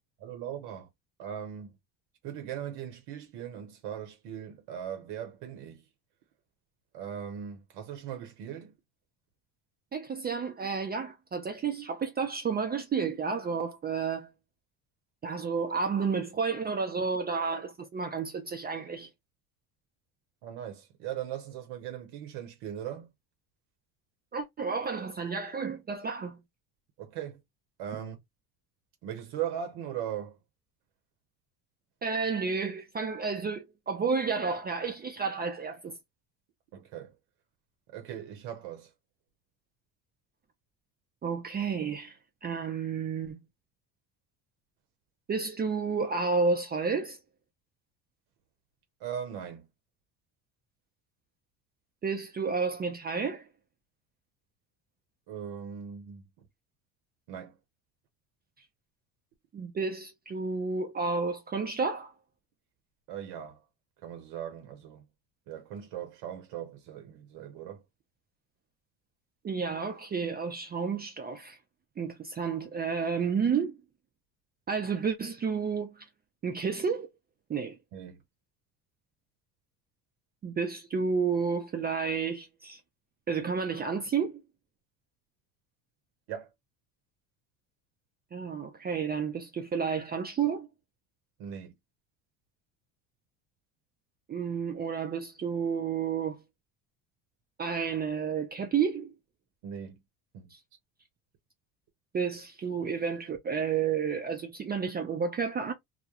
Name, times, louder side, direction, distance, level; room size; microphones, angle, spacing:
voice 1, 0.2-0.9 1.2-1.7 2.2-5.8 6.9-8.7 20.4-23.1 27.0-27.4 27.8-28.2 29.0-30.4 36.7-37.2 37.9-38.9 49.0-49.7 55.3-56.5 57.3-57.6 63.1-63.6 64.0-65.1 65.5-67.8 77.9-78.2 86.3-86.5 91.4-91.8 99.6-100.0 100.3-100.5, right 9 dB, 70° right, 0.8 m, -39 dB
voice 2, 9.9-14.3 15.2-19.1 24.3-26.4 32.0-36.0 41.2-43.4 45.3-47.2 52.0-53.5 59.5-62.1 69.4-71.6 72.0-73.8 74.7-76.0 76.4-77.1 77.5-77.8 80.4-82.8 83.3-84.4 88.3-90.7 94.3-96.4 97.6-99.1 100.5-100.6 102.1-105.7, right 5 dB, 25° right, 0.4 m, -31 dB
2.2 x 2.1 x 2.8 m
supercardioid pair, 85°, 42 cm